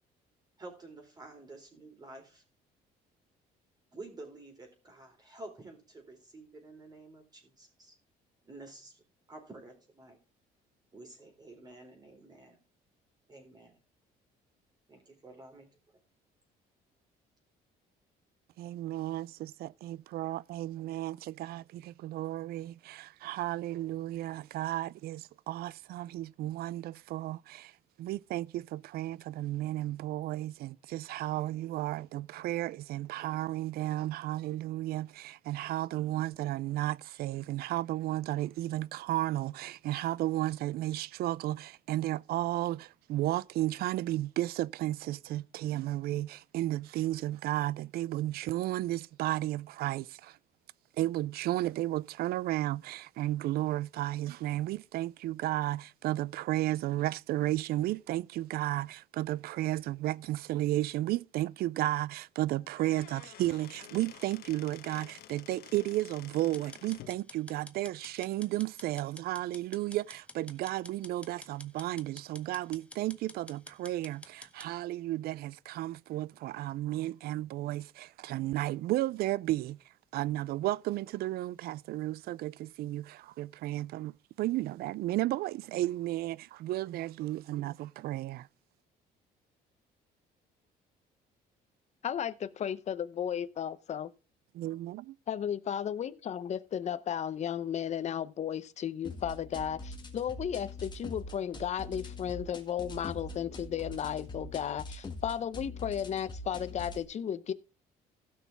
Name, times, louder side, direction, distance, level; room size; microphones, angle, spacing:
voice 1, 0.6-2.4 3.9-8.0 8.5-9.0 9.3-10.2 10.9-12.6 13.3-13.7 14.9-15.7, right 2 dB, 25° right, 4.1 m, -50 dB
voice 2, 18.6-27.7 28.0-50.4 51.0-79.8 80.1-84.1 84.4-88.5 94.5-95.2, right 15 dB, 65° right, 0.4 m, -33 dB
Squeak / Wood, 62.6-67.2, left 12 dB, 70° left, 1.0 m, -51 dB
sound 1, 66.5-74.7, left 1 dB, 5° left, 0.9 m, -50 dB
voice 3, 92.0-94.1 95.3-107.5, left 9 dB, 40° left, 0.7 m, -34 dB
sound 2, 99.0-107.0, left 2 dB, 25° left, 2.1 m, -43 dB
16.0 x 6.2 x 3.5 m
cardioid pair, 110°, 17 cm